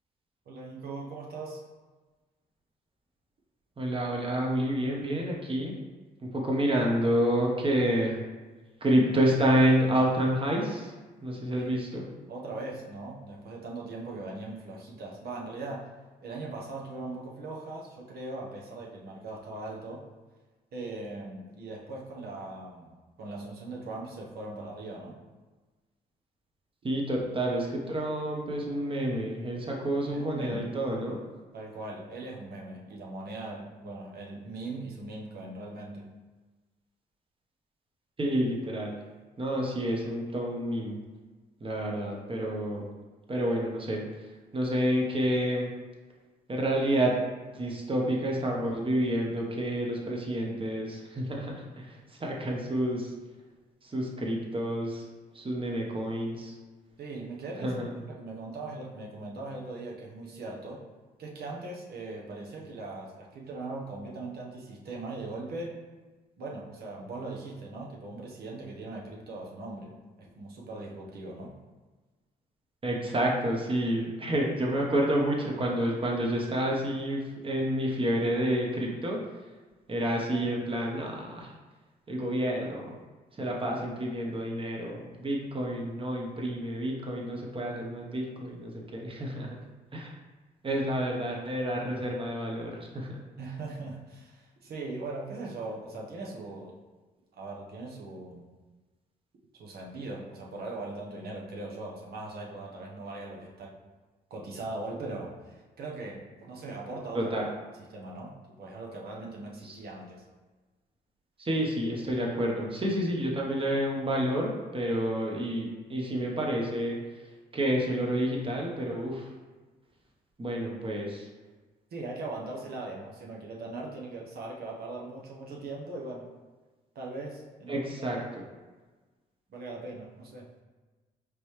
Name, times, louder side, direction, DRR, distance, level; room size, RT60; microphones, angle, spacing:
voice 1, 0.5-1.6 11.5-11.7 12.3-15.9 16.2-20.0 20.7-25.2 30.1-30.7 31.5-36.1 57.0-57.8 58.2-60.8 61.2-65.8 66.4-71.5 93.4-96.7 97.3-98.5 99.6-103.7 104.3-107.3 107.9-110.2 121.9-126.3 126.9-128.1 129.5-130.5, right 2 dB, 70° right, -2 dB, 1.0 m, -40 dB
voice 2, 3.8-5.7 6.2-8.2 8.8-10.9 11.2-12.0 26.8-31.2 38.2-38.9 39.4-41.0 41.6-42.9 43.3-45.7 46.5-47.1 47.5-53.1 53.8-55.1 55.3-56.5 57.6-57.9 72.8-79.2 79.9-81.5 82.1-83.0 83.3-89.6 89.9-90.1 90.6-93.2 107.1-107.5 109.6-109.8 111.4-117.0 117.5-119.3 120.4-121.3 127.7-128.4, right 1 dB, 30° right, -1 dB, 1.2 m, -29 dB
5.2 x 3.1 x 3.2 m, 1.3 s
cardioid pair, 70°, 17 cm